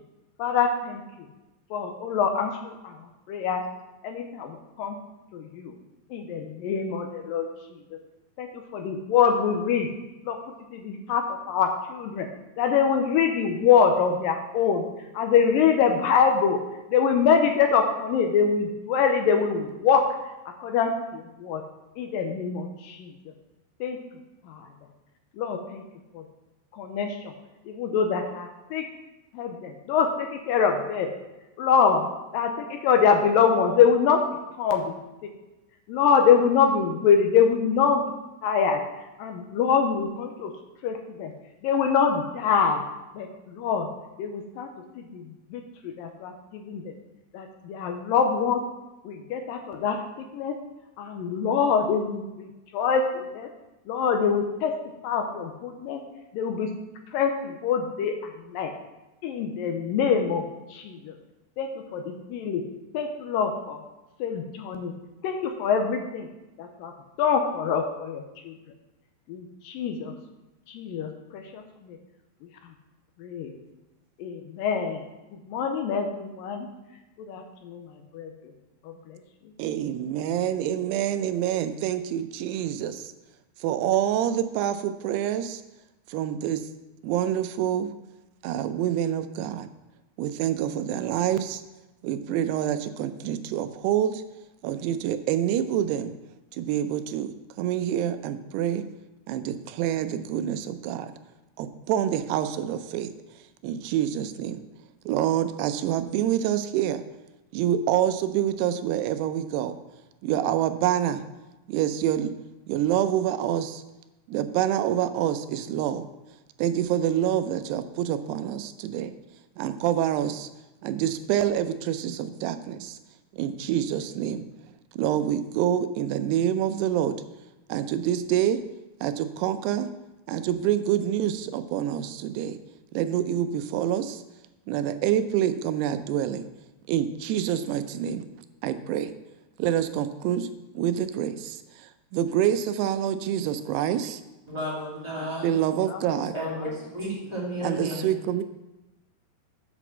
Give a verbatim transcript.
Father, thank you for, oh Lord, answering our prayers anytime we come to you. In the name of the Lord Jesus. Thank you for the word we read. Lord, put it in the heart of our children, that they will read the word of their own. As they read the Bible, they will meditate upon it, they will dwell it, they will walk according to His word. In the name of Jesus. Thank you, Father. Lord, thank you for connection. Even those that are sick, help them. Those taking care of them, Lord, that are taking care of their beloved ones, they will not become sick. Lord, they will not be weary. They will not be tired. And Lord, you will continue to strengthen them. They will not die. But Lord, they will start to see the victory that you have given them. That their loved ones will get out of that sickness. And Lord, they will rejoice with them. Lord, they will testify of your goodness. They will be strengthened both day and night. In the name of Jesus. Thank you for the healing. Thank you, Lord, for safe journey. Thank you for everything that you have done for us, for your children. In Jesus, Jesus' precious name, we have prayed. Amen. Good morning, everyone. Good afternoon, my brethren. God bless you. Amen, amen, amen. Thank you, Jesus, for all the powerful prayers from this wonderful uh, women of God. We thank God for their lives. We pray, Lord, that you continue to uphold, continue to enable them to be able to come in here and pray and declare the goodness of God upon the household of faith. In Jesus' name. Lord, as you have been with us here, you will also be with us wherever we go. You are our banner. Yes, your, your love over us, the banner over us is love. Thank you for the love that you have put upon us today, and cover us and dispel every traces of darkness. In Jesus' name. Lord, we go in the name of the Lord, and to this day, and to conquer, and to bring good news upon us today. Let no evil befall us, neither any plague come near our dwelling. In Jesus' mighty name, I pray. Let us conclude with the grace. The grace of our Lord Jesus Christ, love God, the love of God, and the sweet communion, and the sweet communion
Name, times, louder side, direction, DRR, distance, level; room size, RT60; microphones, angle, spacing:
voice 1, 0.4-1.0 1.7-3.0 3.3-3.6 4.0-5.0 5.3-5.7 6.1-7.5 8.4-9.9 10.2-10.4 10.7-12.3 12.6-14.8 15.1-16.6 16.9-20.1 20.6-21.6 22.0-23.1 23.8-24.0 24.5-24.7 25.4-25.8 26.1-26.2 26.7-27.3 27.7-28.9 29.3-31.1 31.6-32.1 32.3-34.2 34.6-34.9 35.9-38.0 38.4-38.8 39.2-40.5 40.8-41.3 41.6-42.8 43.2-43.9 44.2-44.7 45.0-46.9 47.3-48.6 49.1-50.0 50.3-50.6 51.0-53.5 53.9-54.8 55.0-56.0 56.3-56.7 57.1-58.7 59.2-60.4 60.7-61.1 61.6-62.6 62.9-63.8 64.2-64.9 65.2-66.3 66.6-66.9 67.2-68.5 69.3-70.1 70.7-72.0 73.2-73.5 74.2-75.0 75.5-76.7 77.3-77.9 78.1-78.3 79.1-79.2 145.9-146.2, left 6 dB, 80° left, 4 dB, 2.2 m, -24 dB
voice 2, 79.6-83.1 83.6-85.6 86.1-86.7 87.0-87.9 88.4-89.7 90.2-91.6 92.0-94.2 94.6-96.1 96.6-98.9 99.3-101.1 101.6-103.1 103.6-104.6 105.1-107.0 107.5-109.8 110.2-111.2 111.7-112.3 112.7-113.8 114.3-116.0 116.6-119.1 119.6-120.5 120.8-123.0 123.3-124.4 124.9-127.2 127.7-128.6 129.0-129.9 130.3-132.6 132.9-134.2 134.7-136.4 136.9-138.2 138.6-139.1 139.6-140.5 140.8-141.6 142.1-144.2 145.4-146.4 147.6-148.4, right 10 dB, 90° right, 10 dB, 2.7 m, -26 dB
voice 3, 144.5-145.5 146.3-148.1, equal, 30° right, -7 dB, 0.5 m, -32 dB
7.9 x 6.0 x 5.9 m, 1.0 s
omnidirectional pair, 4.6 m